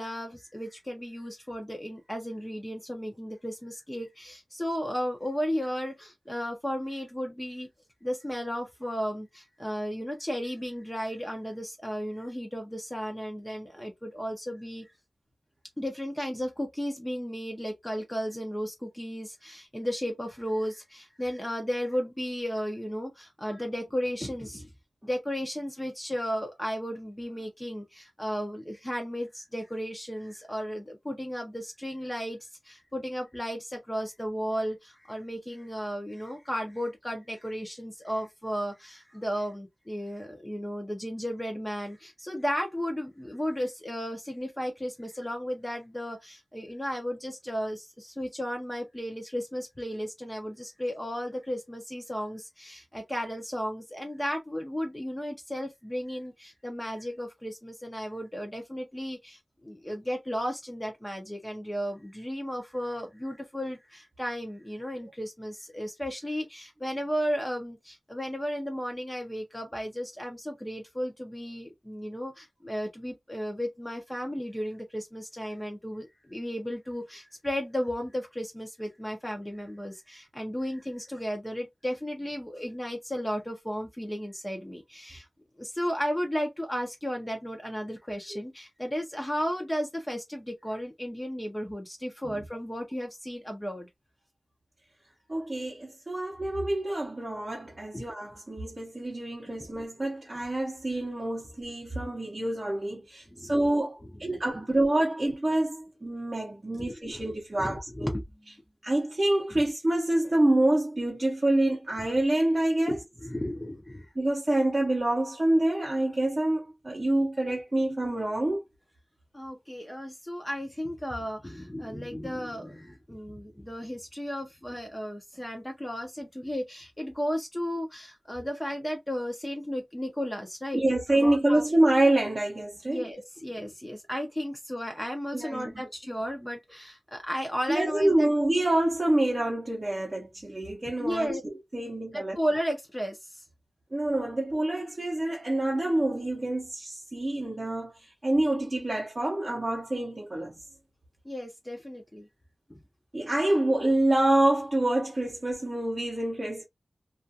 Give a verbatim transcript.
loves, which can be used for the in, as ingredients for making the Christmas cake. So uh, over here, uh, for me it would be the smell of um, uh, you know cherry being dried under this uh, you know heat of the sun. And then it would also be different kinds of cookies being made, like kalkals and rose cookies in the shape of rose. Then uh, there would be uh, you know uh, the decorations decorations which uh, I would be making, uh, handmade decorations, or the- putting up the string lights, putting up lights across the wall, or making uh, you know cardboard cut decorations of uh, the um, uh, you know the gingerbread man. So that would would uh, signify Christmas. Along with that, the you know I would just uh, s- switch on my playlist Christmas playlist, and I would just play all the Christmassy songs, uh, carol songs, and that would would you know itself bring in the magic of Christmas. And I would uh, definitely uh, get lost in that magic, and uh, dream of a beautiful time you know in Christmas. Especially whenever um, whenever in the morning I wake up, I just I'm so grateful to be you know uh, to be uh, with my family during the Christmas time, and to be able to spread the warmth of Christmas with my family members and doing things together. It definitely ignites a lot of warm feeling inside me. So I would like to ask you on that note another question, that is, how does the festive decor in Indian neighborhoods differ from what you have seen abroad? Okay, so I've never been to abroad as you asked me, especially during Christmas, but I have seen mostly from videos only. So in abroad, it was magnificent if you ask me. I think Christmas is the most beautiful in Ireland, I guess, because Santa belongs from there. I guess I'm. uh, You correct me if I'm wrong. Okay, uh, so I think uh, uh, like the mm, the history of uh, uh, Santa Claus, it hey, it goes to uh, the fact that uh, Saint Nic- Nicholas, right? Yes, Saint About how. Nicholas from Ireland, I guess, right? Yes, yes, yes. I think so. I am also not Yeah. that sure, but uh, I all I There's know is a that movie also made onto that actually. You can watch yes, it, Saint that Nicholas. Polar Express. No, no, the Polar Express is another movie you can s- see in the any O T T platform about Saint Nicholas. Yes, definitely. Yeah, I w- love to watch Christmas movies and Christmas.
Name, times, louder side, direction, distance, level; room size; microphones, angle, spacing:
voice 1, 0.0-7.7 8.0-14.9 15.8-24.7 25.0-85.3 85.6-93.9 97.9-98.0 103.3-103.5 104.3-104.6 106.8-107.2 107.6-108.2 112.9-114.1 119.3-130.8 131.1-131.6 132.9-138.3 141.0-141.4 142.1-143.4 151.2-152.3 152.7-152.8, equal, 15° left, 0.6 m, -34 dB
voice 2, 95.3-108.1 108.8-113.0 114.2-118.6 130.7-133.0 135.3-135.9 137.7-142.4 143.9-150.5 153.1-156.6, right 1 dB, 30° right, 0.6 m, -27 dB
2.3 x 2.3 x 2.6 m
wide cardioid pair, 90°, 0 cm